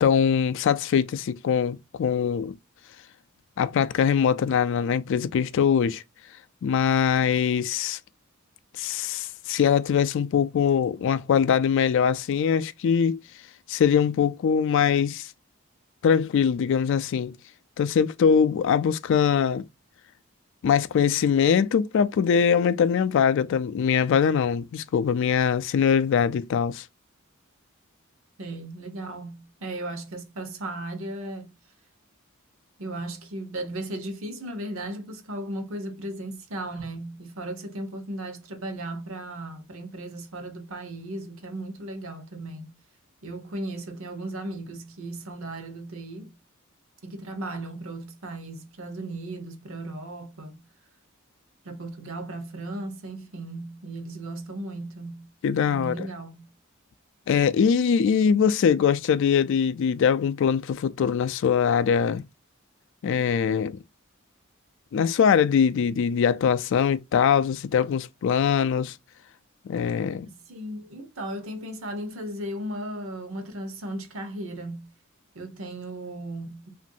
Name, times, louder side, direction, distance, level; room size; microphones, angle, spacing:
voice 1, 0.0-2.6 3.6-6.0 6.6-8.0 8.8-13.2 13.7-15.3 16.0-17.3 17.8-19.6 20.6-26.8 55.4-55.9 57.3-62.2 63.0-63.8 64.9-68.9 69.7-70.3, left 7 dB, 60° left, 0.3 m, -22 dB
voice 2, 28.4-31.5 32.8-42.8 43.2-46.3 47.0-50.6 51.6-55.3 55.7-56.5 70.3-74.8 75.3-76.7, right 1 dB, 70° right, 0.8 m, -36 dB
3.0 x 2.5 x 2.6 m
head